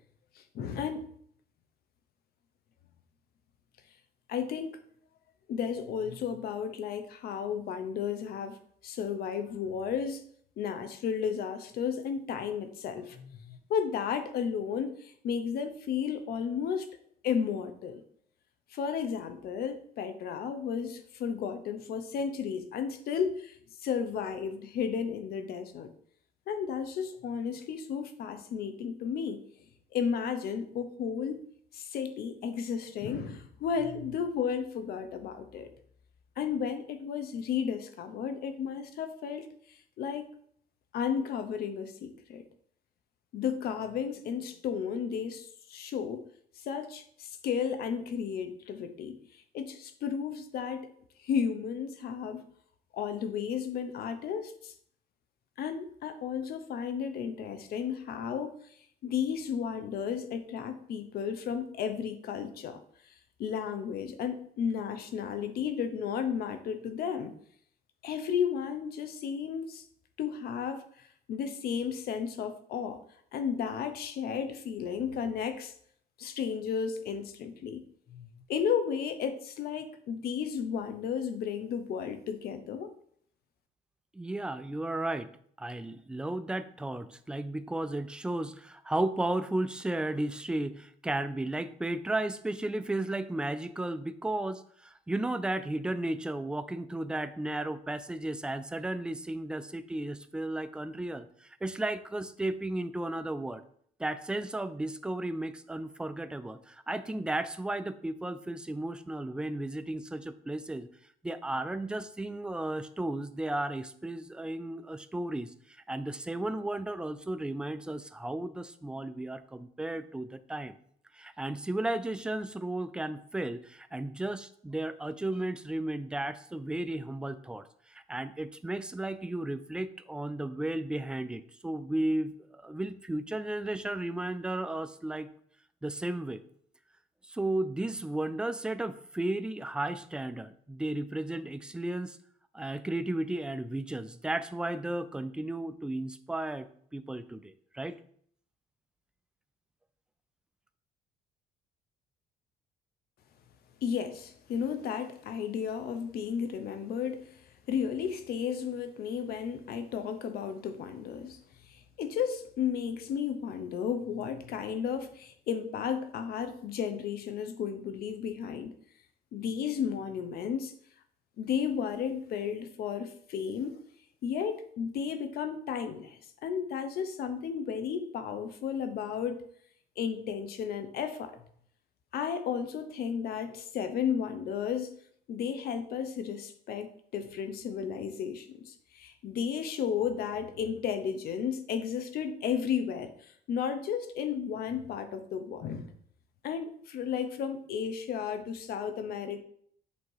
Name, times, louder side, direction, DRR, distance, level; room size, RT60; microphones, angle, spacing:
voice 1, 0.3-1.1 4.3-4.8 5.5-8.6 8.8-10.2 10.6-16.9 17.2-18.0 18.7-25.9 26.5-29.4 29.9-31.4 31.7-35.7 36.4-40.3 40.9-42.4 43.3-46.2 46.6-50.9 51.2-52.4 52.9-54.7 55.6-58.5 59.0-62.8 63.4-67.3 68.0-69.8 70.2-73.0 73.3-75.7 76.2-77.8 78.1-82.9 153.8-157.4 157.7-161.4 161.7-168.7 169.3-170.7 171.4-173.8 174.2-179.4 180.0-181.4 182.1-184.9 185.3-195.9 196.4-199.4, left 7 dB, 65° left, 9 dB, 0.8 m, -33 dB
voice 2, 84.1-85.3 85.6-103.6 104.0-110.9 111.2-120.8 121.1-135.3 135.8-136.4 137.3-142.2 142.5-146.7 146.9-148.0, right 1 dB, 5° right, 12 dB, 0.4 m, -34 dB
8.2 x 2.9 x 4.7 m, 0.63 s
cardioid pair, 110°, 17 cm